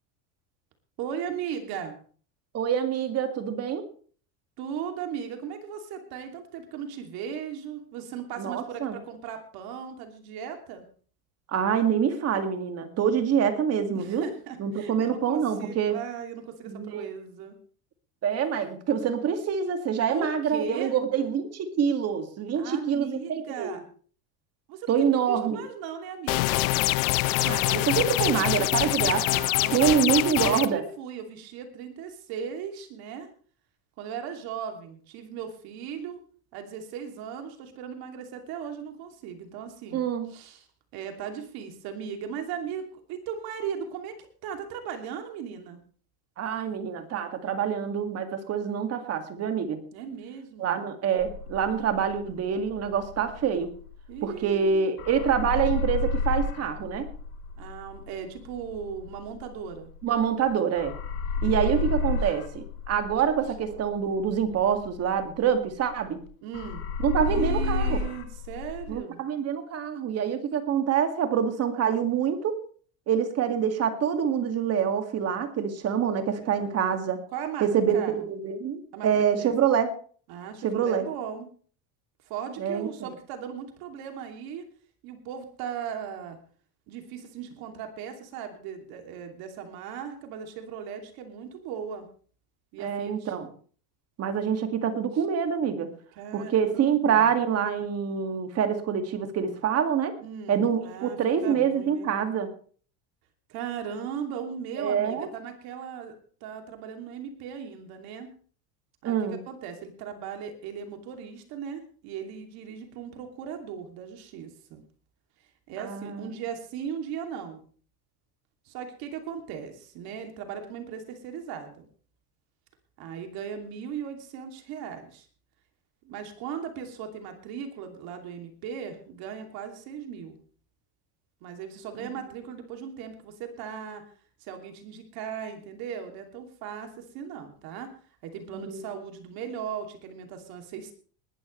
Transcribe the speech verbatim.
Oi, amiga. Oi, amiga, tudo bem? Tudo, amiga. Como é que você tá? Tem tanto tempo que eu não te vejo. Você não passa mais por aqui para Nossa, comprar pão, tá de dieta? ai, nem me fale, menina. Tô de dieta mesmo, viu? Não tô Eu comendo não pão, não, consigo. porque. Ai, eu não consigo essa proeza. É, mas porque você não precisa, você já é O magra. Eu quê? engordei vinte quilos, vinte quilos em seis meses. Amiga, você não Tô tem me visto enorme. mais não, né, amiga? Você sempre foi magra, para de graça. Come Não, muito eu sempre engorda. fui. Eu vestia trinta e seis, né? Quando eu era jovem. Tive meu filho há dezesseis anos. Estou esperando emagrecer até hoje, eu não consigo. Então, assim. Hum. É, tá difícil, amiga. Mas, amigo, e teu marido, como é que tá? Tá trabalhando, menina? Ai, menina, tá, tá trabalhando, mas as coisas não tá fácil, viu, amiga? É mesmo? Lá no, é, lá no trabalho dele, o negócio tá feio. Ih, Porque ele trabalha em empresa que faz carro, né? ah, é tipo uma montadora. Uma montadora, é. E aí o que que acontece? Agora com essa questão do- dos impostos lá do Trump, sabe? Hum. Não tá vendendo carro. É, Não tá sério? vendendo carro. E aí o que que acontece? A produção caiu muito. Eles querem deixar todo mundo de layoff lá, que eles chamam, né? Que é ficar em casa Qual é a marca do recebendo pelo carro? governo. A marca da É empresa? Chevrolet. Ah, Chevrolet é Chevrolet. bom. Ford que É, eu soube então. que tá dando muito problema aí e o povo tá difícil assim de encontrar peça, sabe? De- de- é, dessa marca, mas a Chevrolet diz que é muito boa. E a É, Fiat? então. Mas a gente aqui tá tudo com medo, amiga. Porque se Caramba. entrarem lá em férias coletivas que eles falam, né? É Hum, no mínimo ah, três fica meses ruim, em né? casa. Caramba, o meu, amiga, tá É. naquela, tá trabalhando no M P ainda, né? Aí o que que Hum. acontece? Ele trabalha, ele é motorista, né? E ele dirige para um procurador da justiça. É assim, um Ah, dia sim, um dia não. Só que o que que acontece, né? Ele trabalha para uma empresa terceirizada. Aí ganha mil e oitocentos reais. Mas quando a pessoa tem matrícula lá do M P, ganha quase seis mil. Mas aí você só ganha matrícula depois de um tempo que você tá, se alguém te indicar, entendeu? Não é tão fácil assim não, tá? Aí tem plano de hum. saúde do melhor, o ticket alimentação é seis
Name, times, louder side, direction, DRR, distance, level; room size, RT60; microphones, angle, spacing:
voice 1, 1.0-1.9 4.6-10.8 13.9-17.6 20.1-20.9 22.5-23.8 24.7-26.7 28.9-33.3 34.0-36.2 36.5-40.0 40.3-40.6 40.9-44.2 44.4-45.8 49.9-50.8 54.1-54.9 57.6-59.9 61.4-62.2 66.4-66.8 67.2-69.2 76.4-78.1 78.9-79.5 80.3-81.5 82.2-84.7 85.0-86.4 86.9-92.1 92.7-93.3 96.2-97.3 100.2-102.1 103.5-106.1 106.4-108.3 109.0-114.8 115.7-117.6 118.7-121.9 123.0-125.3 126.0-130.4 131.4-134.0 134.4-137.9 138.2-140.9, right 7 dB, 55° right, 5 dB, 2.8 m, -37 dB
voice 2, 2.5-3.8 8.4-9.0 11.5-14.3 14.6-16.0 16.7-17.1 18.2-23.7 24.9-25.6 27.4-29.3 29.7-30.8 39.9-40.3 46.4-49.8 50.6-53.7 54.2-57.1 60.0-60.9 61.4-66.2 67.0-68.0 68.9-72.6 73.1-77.2 77.6-79.9 80.6-81.1 82.6-83.1 92.8-93.5 94.2-95.9 96.3-100.2 100.5-102.5 104.8-105.3 109.0-109.4 115.8-116.3 132.0-132.1 138.5-138.8, right 7 dB, 35° right, 7 dB, 2.2 m, -26 dB
sound 1, 26.3-30.7, left 20 dB, 75° left, 0.9 m, -25 dB
sound 2, 51.2-54.7 55.0-60.5 60.8-66.2 66.5-68.9, left 4 dB, 55° left, 2.8 m, -32 dB
20.0 x 12.5 x 3.2 m, 0.43 s
cardioid pair, 150°, 42 cm